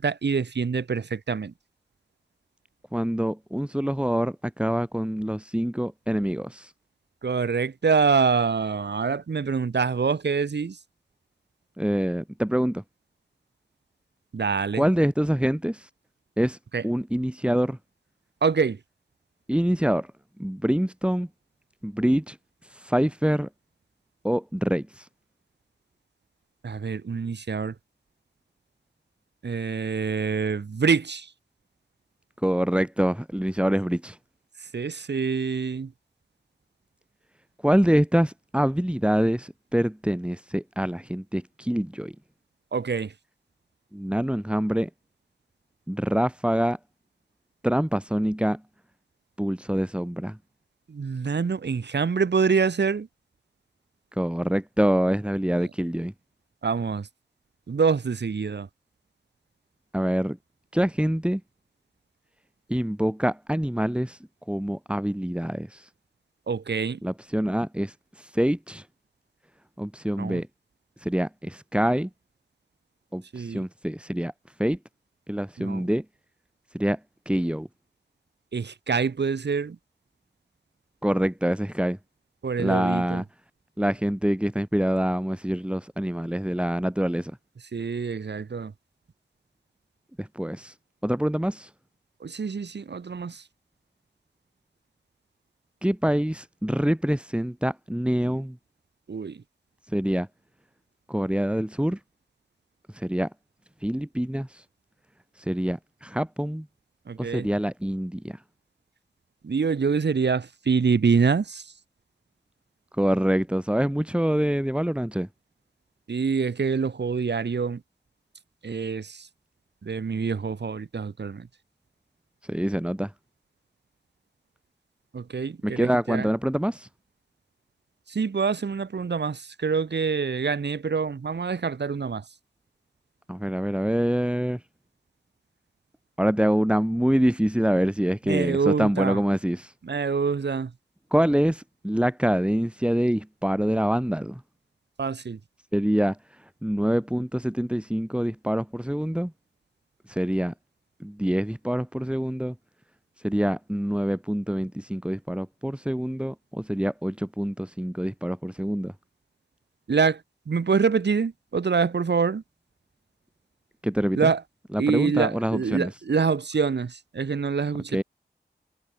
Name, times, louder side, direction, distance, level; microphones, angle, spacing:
voice 1, 0.0-1.5 7.2-10.8 14.3-14.8 16.7-16.8 18.4-18.8 26.6-27.7 29.4-31.3 34.7-35.9 42.7-43.1 50.9-53.1 56.6-57.1 57.7-58.7 66.5-67.0 70.2-70.4 73.3-73.6 75.6-75.8 78.5-79.8 82.4-83.2 87.7-88.7 92.2-93.4 98.2-98.3 99.1-99.4 107.1-107.5 109.4-111.6 116.1-117.8 118.6-119.3 119.8-121.5 125.1-126.3 128.1-132.2 138.3-139.2 139.8-140.7 145.0-145.4 159.9-160.2 160.5-162.4 164.2-164.4 164.8-168.0, right 5 dB, 80° right, 1.3 m, -25 dB
voice 2, 2.9-6.7 11.8-12.8 14.8-15.9 16.4-16.6 16.8-17.8 19.5-20.1 20.4-21.3 21.8-22.4 22.6-23.5 24.2-25.1 32.4-34.2 37.6-42.1 43.9-44.9 45.9-46.8 47.6-48.6 49.4-50.4 54.1-56.1 59.9-60.4 60.7-61.4 62.7-65.9 67.0-68.9 69.8-70.5 71.0-72.1 73.1-74.3 74.6-74.8 75.3-76.0 76.7-77.0 77.2-77.7 81.0-82.0 82.6-83.2 83.8-87.3 90.2-90.8 91.0-91.7 95.8-98.6 99.9-100.3 101.1-102.0 102.9-103.3 103.8-104.7 105.3-106.7 107.2-108.4 113.0-115.3 122.4-123.1 125.6-126.9 133.3-134.6 136.2-139.7 141.1-144.4 145.7-149.3 150.1-150.5 151.0-152.5 153.2-158.9 163.8-164.3 164.7-166.0 167.9-168.0, equal, 5° right, 3.1 m, -25 dB
wide cardioid pair, 70°, 17 cm